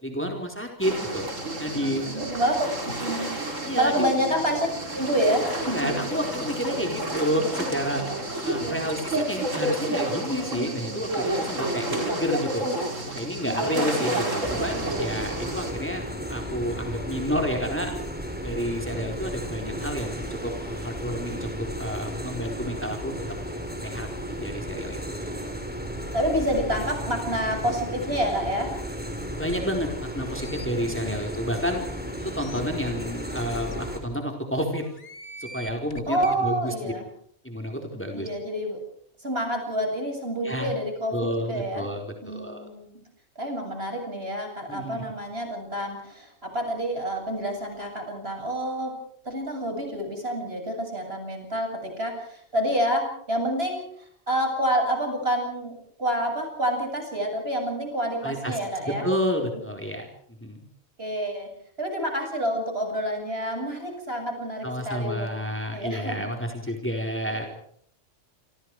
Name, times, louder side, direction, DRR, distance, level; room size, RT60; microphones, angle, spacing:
voice 1, 0.0-1.3 1.6-2.0 3.6-4.1 5.7-8.0 8.4-12.7 13.1-17.9 18.4-23.1 23.8-25.2 29.4-31.9 32.2-34.8 35.4-36.9 37.4-38.3 40.4-40.7 41.1-42.7 44.7-45.0 58.2-58.6 58.9-60.1 60.4-60.6 64.6-67.5, equal, 10° left, 2 dB, 4.3 m, -30 dB
sound 1, 0.8-15.7, right 1 dB, 80° right, 5.5 m, -30 dB
voice 2, 2.0-3.3 3.7-4.7 4.9-6.1 8.5-8.8 10.3-10.7 11.6-12.0 13.4-13.9 25.3-25.5 26.1-28.8 30.9-31.2 32.4-32.7 36.1-37.1 38.1-38.8 39.2-41.9 42.2-43.0 43.4-49.0 49.2-59.1 59.5-59.6 61.0-61.5 61.8-65.3 65.7-66.3 67.2-67.4, equal, 50° right, 3 dB, 8.2 m, -28 dB
sound 2, 14.4-34.0, equal, 5° right, 4.6 m, -34 dB
sound 3, 30.2-30.7 31.3-31.4 31.7-31.8 32.2-32.6 33.3-33.4 33.7-33.8 34.8-36.4, equal, 65° left, 3.1 m, -43 dB
27.5 x 27.0 x 4.9 m, 0.64 s
omnidirectional pair, 1.3 m